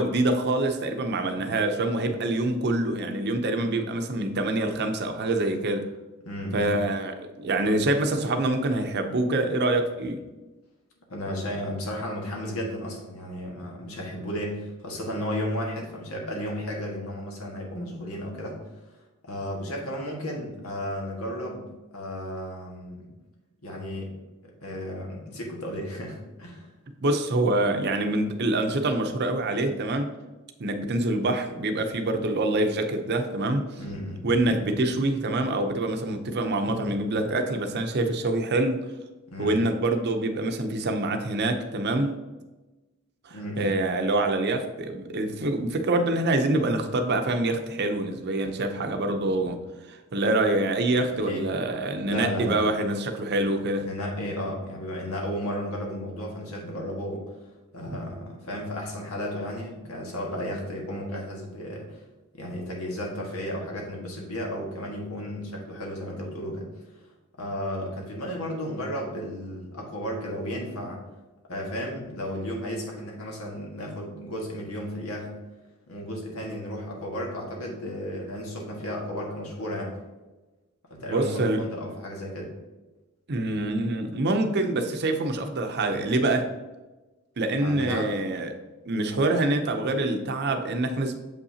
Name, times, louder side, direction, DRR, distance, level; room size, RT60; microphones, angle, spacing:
voice 1, 0.0-5.9 6.5-10.2 27.0-30.1 30.6-33.6 34.2-38.8 39.4-42.2 43.2-49.6 49.9-53.9 57.9-58.0 81.0-81.7 83.3-86.5 87.4-88.5 88.9-91.1, right 2 dB, 50° right, 6 dB, 0.6 m, -25 dB
voice 2, 6.2-6.7 11.1-18.6 19.2-23.1 23.6-24.2 24.4-26.7 33.8-34.3 39.3-39.5 43.3-43.8 51.2-51.4 52.0-52.6 53.8-57.2 57.7-62.0 62.3-66.7 67.4-71.0 71.5-75.3 75.9-79.9 80.9-82.5 87.6-88.2, equal, 90° left, -1 dB, 1.6 m, -33 dB
7.4 x 5.5 x 2.8 m, 1.1 s
head